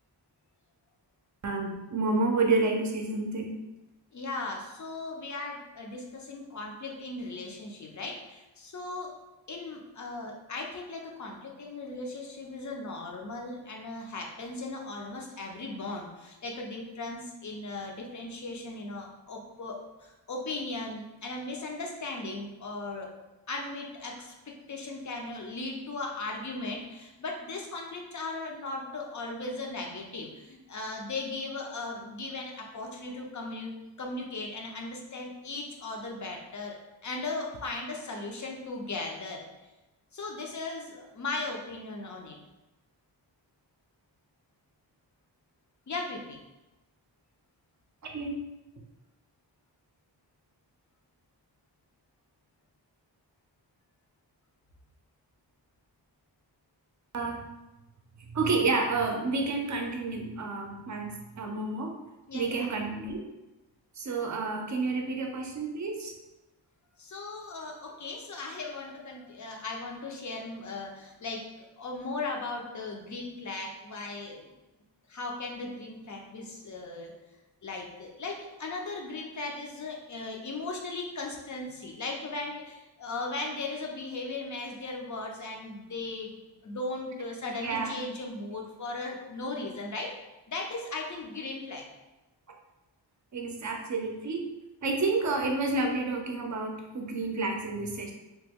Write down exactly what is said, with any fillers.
Um, Momo, would you like to say something? Yeah, so we are uh, discussing conflict in relationship, right? So in uh, I think like a conflict in the relationship is a normal and uh, happens in almost every bond, like a difference in uh, differentiation in a op- opinion and a misunderstanding or unmet expectation can uh, lead to an argument. But these conflicts are not uh, always a negative. Uh, they give um, give an opportunity to communicate communicate and understand each other better and uh, find a solution together. So this is my opinion on it. Yeah, Preeti. Uh, okay, yeah, uh, we can continue, uh, once, uh, Momo. Yeah, We can yeah. continue. So, uh, can you repeat your question, please? So uh, okay, so I want to con- uh, I want to share mm, uh, like uh, more about uh, green flag. Why, how can the green flag be uh, like like another green flag is uh, uh, emotionally constancy, like when uh, when there is a behavior match their words and they don't uh, suddenly Yeah. change a mood for a no reason, right? That is, I think, green flag. Yes, absolutely. I think uh, it was lovely talking about green flags in this session.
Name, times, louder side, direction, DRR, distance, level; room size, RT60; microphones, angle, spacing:
voice 1, 1.4-3.6 48.0-48.4 57.1-57.4 58.3-62.0 62.3-63.2 64.0-66.1 87.6-87.9 93.3-94.4 94.8-98.1, right 3 dB, 40° right, 2 dB, 0.6 m, -30 dB
voice 2, 4.1-9.1 9.5-23.1 23.5-33.7 34.0-36.8 37.0-39.4 40.1-42.4 45.9-46.4 62.3-62.7 67.0-74.4 75.1-77.1 77.6-90.1 90.5-91.9, left 2 dB, 40° left, 1 dB, 0.6 m, -37 dB
3.0 x 2.2 x 3.5 m, 1.0 s
wide cardioid pair, 95°, 45 cm